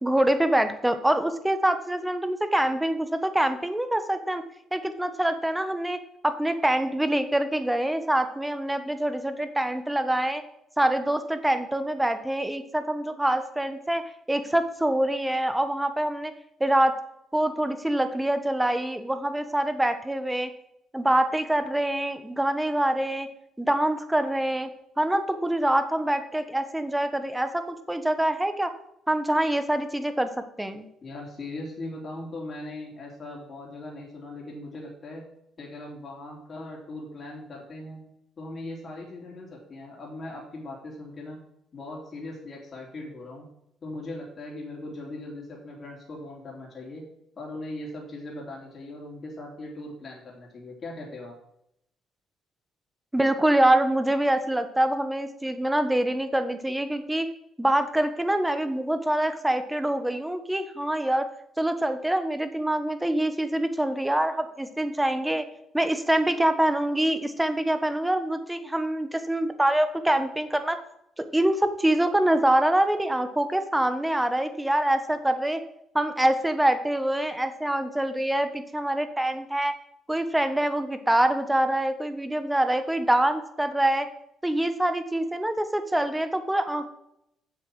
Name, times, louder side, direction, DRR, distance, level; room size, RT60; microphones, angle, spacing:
voice 1, 0.0-4.4 4.7-6.0 6.2-10.4 10.8-14.0 14.3-16.3 16.6-17.0 17.3-20.5 20.9-23.3 23.6-24.7 25.0-28.7 29.1-30.3 30.6-30.9 53.1-57.3 57.6-61.3 61.6-65.4 65.7-70.8 71.2-75.6 75.9-79.7 80.1-84.1 84.4-86.9, right 1 dB, 10° right, 9 dB, 1.2 m, -25 dB
voice 2, 31.0-35.2 35.6-38.0 38.4-41.4 41.7-43.4 43.8-47.1 47.4-51.4, left 2 dB, 40° left, -2 dB, 3.2 m, -39 dB
7.7 x 7.2 x 6.3 m, 0.77 s
supercardioid pair, 80°, 0 cm